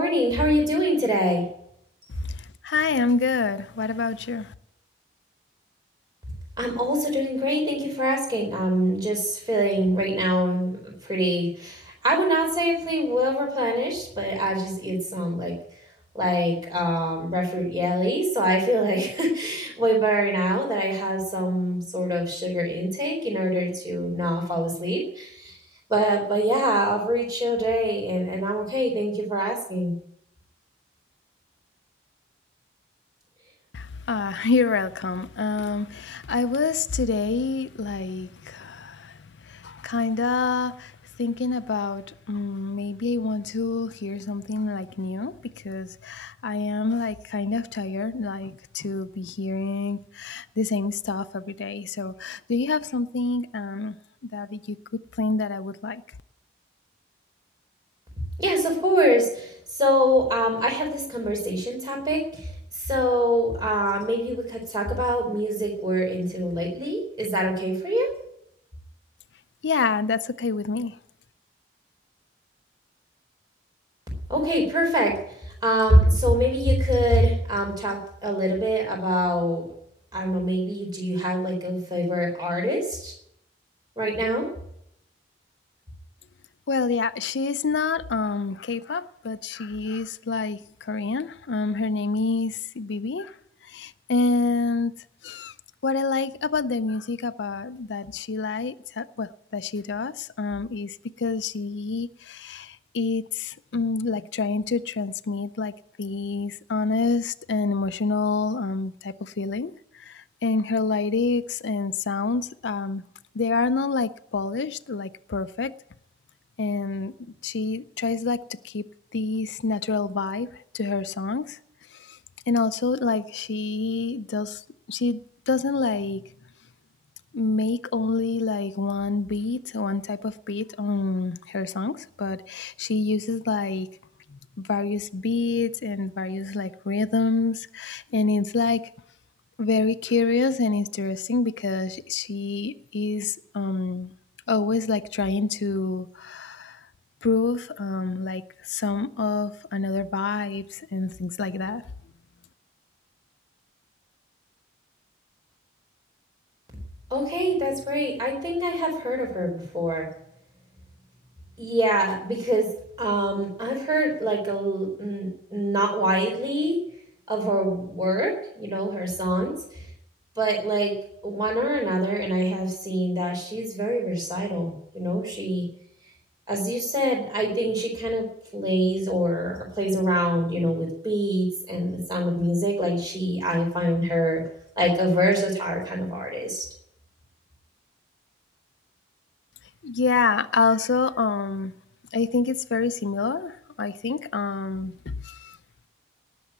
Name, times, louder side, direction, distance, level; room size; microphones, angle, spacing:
voice 1, 0.0-1.4 6.6-15.5 16.1-25.6 25.9-29.9 58.4-62.5 62.8-68.1 74.3-75.1 75.6-79.7 80.1-83.1 84.0-84.4 157.1-160.1 161.6-162.7 163.0-166.8 167.3-169.5 170.4-170.9 171.2-175.6 176.5-178.3 178.5-184.4 184.8-186.7, equal, 25° right, 4.1 m, -24 dB
voice 2, 2.2-4.5 33.7-39.2 39.5-40.9 41.2-53.9 54.3-54.8 55.2-56.0 69.6-71.0 86.7-93.3 93.7-94.9 95.2-95.5 95.8-105.7 106.0-109.7 110.0-113.0 113.3-115.7 116.6-117.1 117.4-118.8 119.1-120.5 120.7-121.6 122.0-122.2 122.5-124.6 124.9-125.2 125.5-126.2 127.3-133.9 134.3-138.8 139.6-144.1 144.5-146.8 147.2-148.4 148.7-151.8 189.8-191.7 192.1-195.6, left 4 dB, 90° left, 0.5 m, -27 dB
18.5 x 7.0 x 9.2 m
head